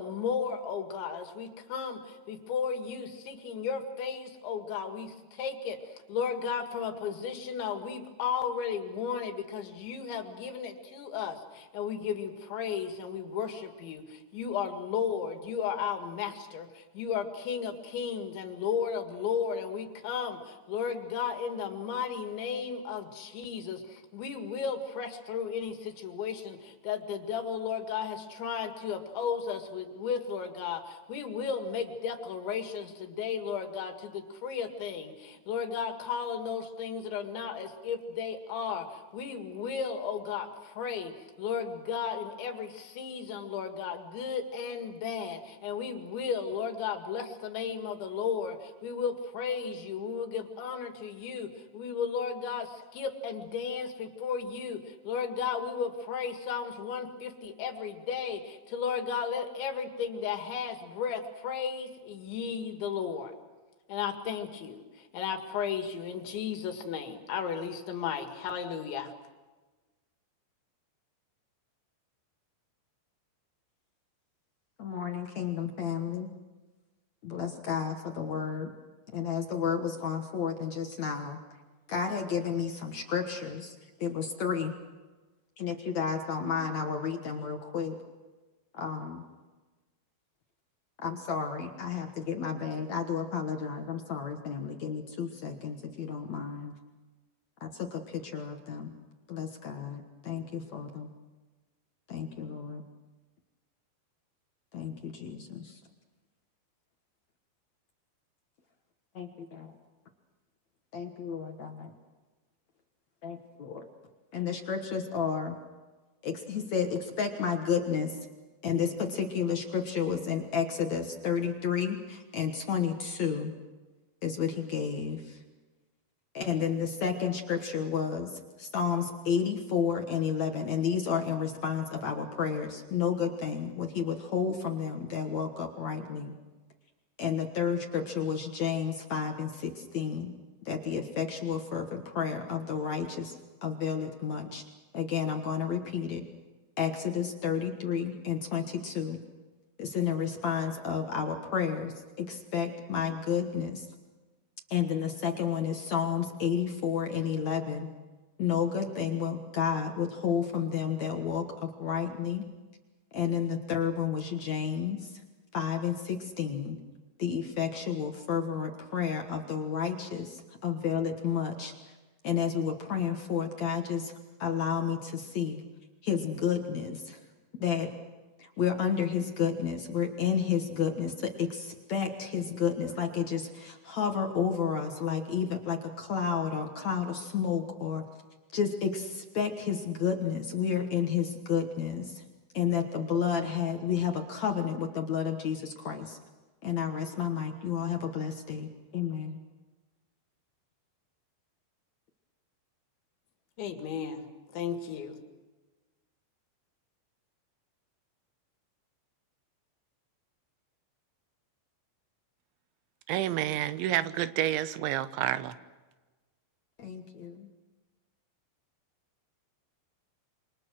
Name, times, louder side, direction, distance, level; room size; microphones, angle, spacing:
voice 1, 0.0-63.3 63.9-69.1 203.6-205.2, left 7 dB, 80° left, 4.3 m, -34 dB
voice 2, 74.8-76.3 77.2-78.7 79.1-81.4 81.9-83.7 84.0-84.8 85.6-88.0 88.8-89.2 91.0-96.7 97.6-98.9 99.3-101.1 102.1-102.8 104.7-105.8 109.2-109.7 110.9-111.9 113.2-113.9 114.3-115.6 116.2-118.2 118.6-123.5 124.2-125.4 126.3-136.3 137.2-140.3 140.7-144.6 144.9-146.2 146.8-149.2 149.8-153.9 154.7-157.9 158.4-162.5 163.1-165.1 165.5-166.8 167.2-171.7 172.2-174.1 174.4-175.6 176.0-177.2 177.6-177.9 178.4-188.0 188.5-192.2 192.5-196.2 196.6-199.4 216.8-217.5, left 7 dB, 60° left, 1.9 m, -31 dB
voice 3, 213.1-215.6, right 12 dB, 85° right, 3.3 m, -29 dB
27.5 x 26.0 x 6.4 m
omnidirectional pair, 5.2 m